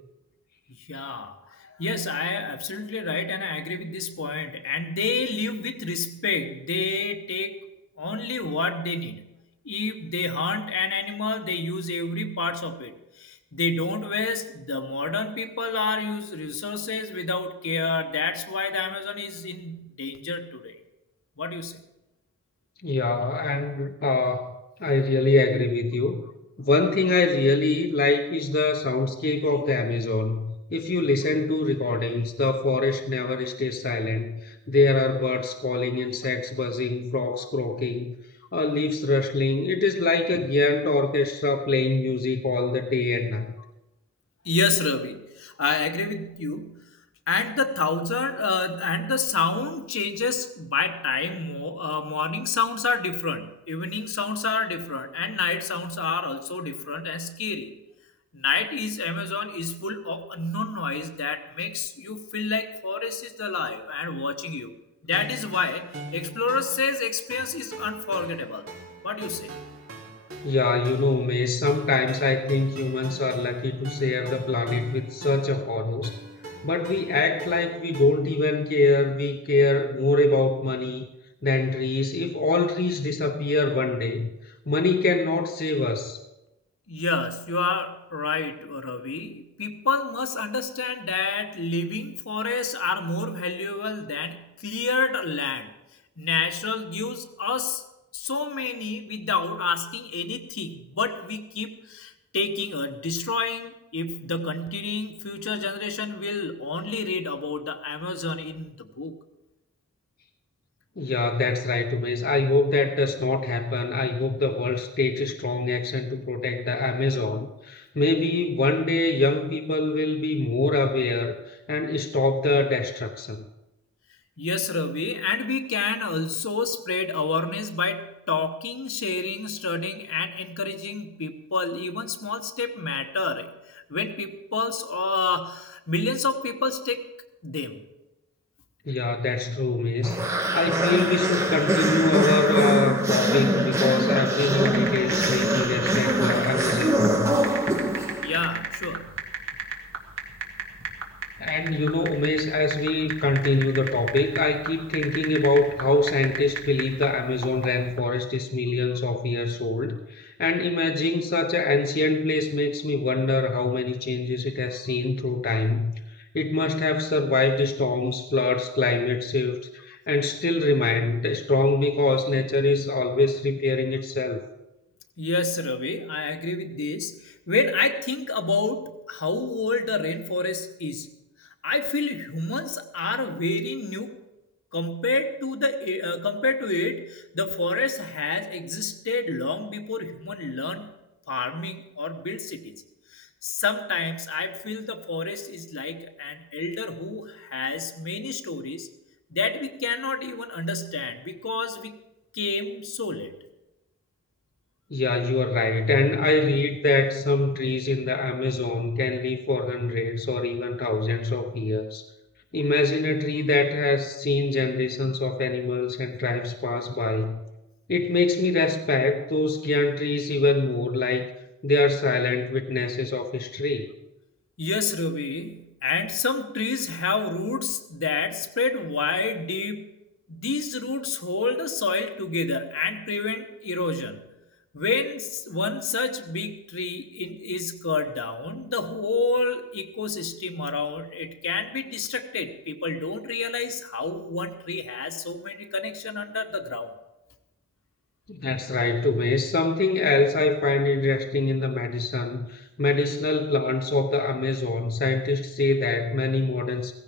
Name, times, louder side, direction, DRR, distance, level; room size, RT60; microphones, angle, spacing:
voice 1, 0.7-7.6 8.0-9.3 9.6-12.9 13.2-20.8 21.4-21.8 44.4-46.9 47.3-57.7 58.3-64.7 65.0-68.7 69.0-69.6 86.9-95.7 96.2-97.8 98.1-109.2 124.4-137.1 137.4-137.8 145.0-145.3 148.2-149.1 175.2-181.1 181.4-184.2 184.7-190.9 191.3-192.7 193.1-198.9 199.3-201.9 202.3-203.3 224.6-229.9 230.3-234.3 234.7-246.9, left 4 dB, 70° left, 7 dB, 1.0 m, -28 dB
voice 2, 22.8-24.5 24.8-26.2 26.6-38.2 38.5-43.5 70.4-76.2 76.6-81.1 81.4-84.3 84.7-86.2 111.0-123.5 138.9-147.4 151.4-174.4 204.9-212.0 212.5-217.4 217.9-221.3 221.6-223.9 248.3-256.9, left 3 dB, 45° left, 4 dB, 0.7 m, -24 dB
sound 1, 65.1-78.1, right 2 dB, 80° right, 2.6 m, -41 dB
sound 2, 140.0-148.5, right 1 dB, 15° right, 0.8 m, -24 dB
sound 3, 144.5-158.0, right 5 dB, 60° right, 1.8 m, -33 dB
16.0 x 15.5 x 3.5 m, 0.95 s
head